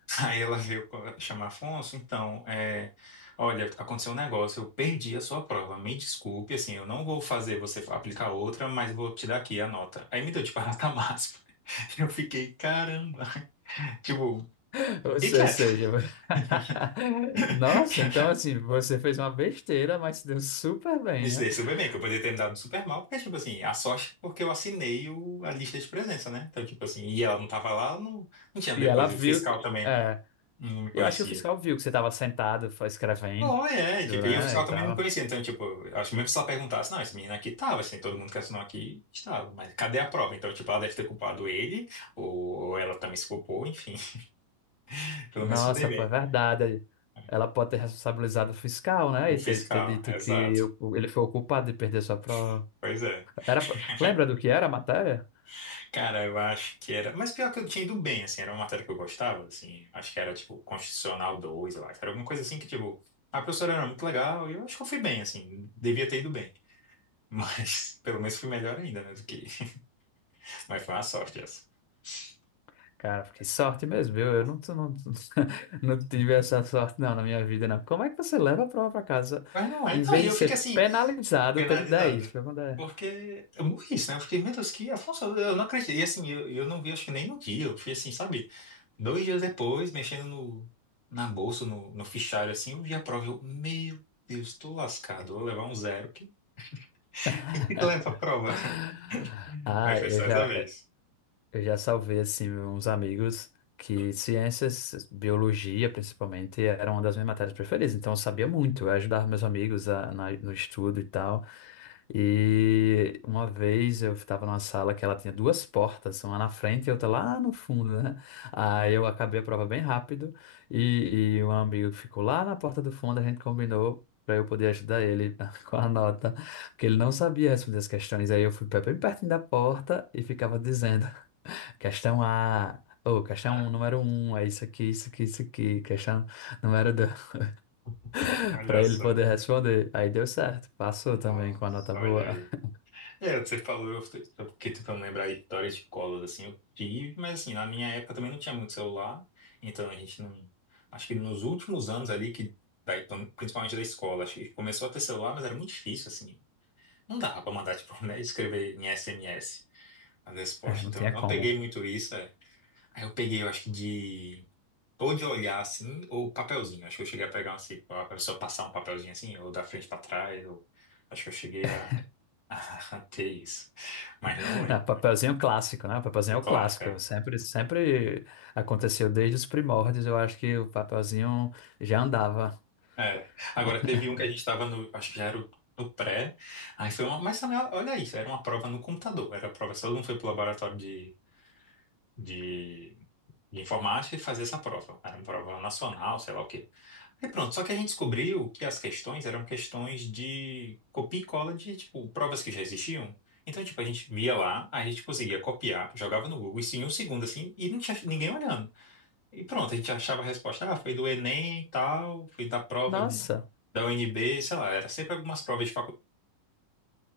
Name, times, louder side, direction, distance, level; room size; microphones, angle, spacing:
voice 1, 0.1-11.4 11.7-14.4 15.2-15.8 16.3-16.7 17.3-18.3 21.2-29.9 30.6-31.4 33.4-44.2 44.9-46.0 49.3-50.5 52.3-52.5 52.8-54.1 55.5-62.9 63.3-66.5 67.3-69.7 70.4-71.6 72.0-72.3 79.5-80.8 81.6-82.1 82.8-90.7 91.1-94.0 94.3-96.3 96.6-96.9 97.1-98.7 99.1-100.8 118.8-118.9 133.5-133.6 138.5-139.1 141.2-141.5 141.8-142.4 142.9-144.2 144.6-150.5 150.9-152.5 152.9-156.3 157.1-162.3 162.9-164.4 165.0-170.6 171.1-171.9 172.5-174.8 176.4-176.9 183.0-185.4 185.8-191.1 192.2-192.9 193.5-203.1 203.5-209.0 209.3-213.2 213.7-215.9, left 3 dB, 20° left, 3.5 m, -33 dB
voice 2, 14.7-21.4 28.8-29.5 29.8-30.2 30.9-33.5 34.1-35.0 45.4-46.8 47.3-50.0 50.3-52.6 53.5-55.2 72.8-79.6 79.9-80.5 80.8-82.8 97.3-97.9 98.5-100.6 101.5-103.5 103.8-124.0 124.3-132.8 133.1-137.5 138.1-142.5 160.7-161.5 171.6-172.0 174.3-182.5 183.9-184.0 212.9-213.4, left 12 dB, 75° left, 2.3 m, -28 dB
7.8 x 6.4 x 3.2 m
omnidirectional pair, 3.9 m